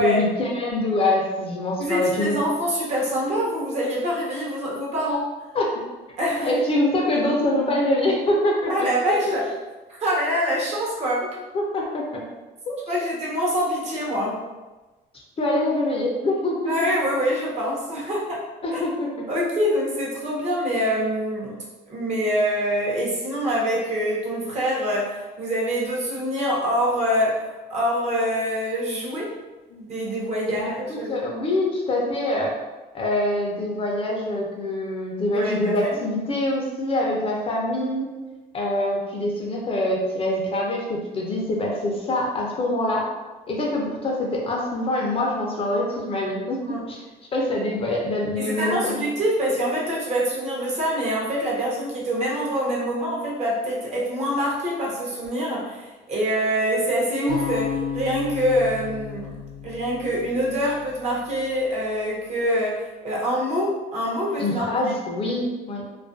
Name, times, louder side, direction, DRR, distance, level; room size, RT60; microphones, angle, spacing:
voice 1, 0.0-2.4 5.5-5.7 6.4-9.4 11.5-12.2 12.7-12.8 15.1-16.9 18.6-19.1 29.7-29.9 30.5-32.6 32.9-38.1 38.5-43.1 43.5-47.0 47.3-49.1 64.4-65.8, left 1 dB, 35° left, -1 dB, 0.5 m, -25 dB
voice 2, 1.8-5.3 6.2-6.5 8.7-9.4 9.9-11.2 12.9-14.3 16.7-18.4 18.7-18.8 19.3-21.6 21.9-29.3 29.8-31.2 35.3-36.0 46.7-46.8 48.4-59.3 59.6-65.0, equal, 40° right, -4 dB, 0.7 m, -25 dB
sound 1, 57.3-61.4, left 7 dB, 80° left, 0.6 m, -33 dB
2.4 x 2.1 x 2.4 m, 1.2 s
cardioid pair, 110°, 17 cm